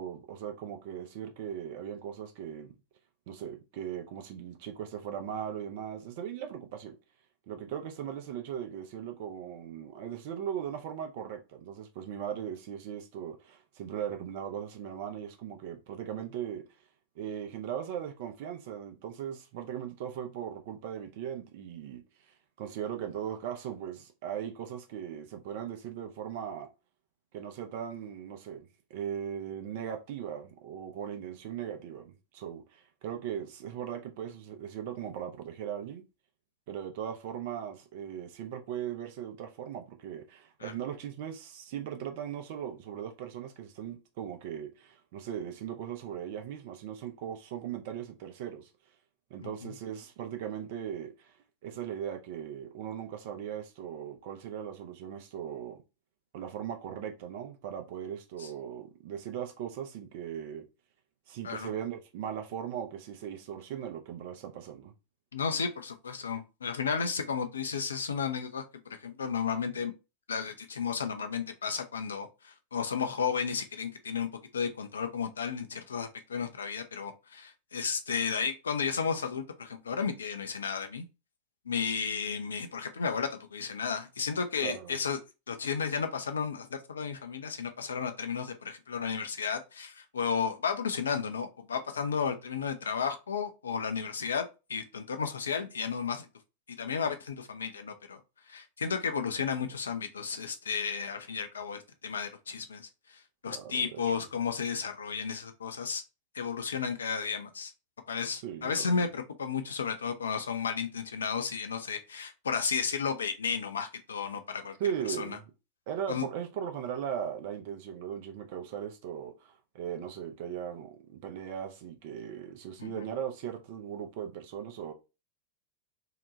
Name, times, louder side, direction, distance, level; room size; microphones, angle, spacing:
voice 1, 0.0-2.7 3.3-7.0 7.5-16.6 17.2-26.7 27.3-36.0 36.7-48.7 49.3-51.3 51.6-55.8 56.3-60.6 61.3-64.9 84.6-85.0 103.5-104.0 108.4-109.1 114.8-115.4 115.9-124.9, right 9 dB, 50° right, 0.5 m, -38 dB
voice 2, 49.4-49.7 58.4-58.5 61.4-61.7 65.3-69.9 70.3-81.0 81.7-85.2 85.5-96.3 96.7-98.2 98.5-106.0 106.3-107.7 108.1-114.8 115.1-115.4 116.1-116.3 122.8-123.0, left 6 dB, 70° left, 0.4 m, -33 dB
2.8 x 2.2 x 3.7 m
figure-of-eight pair, 90°, 0 cm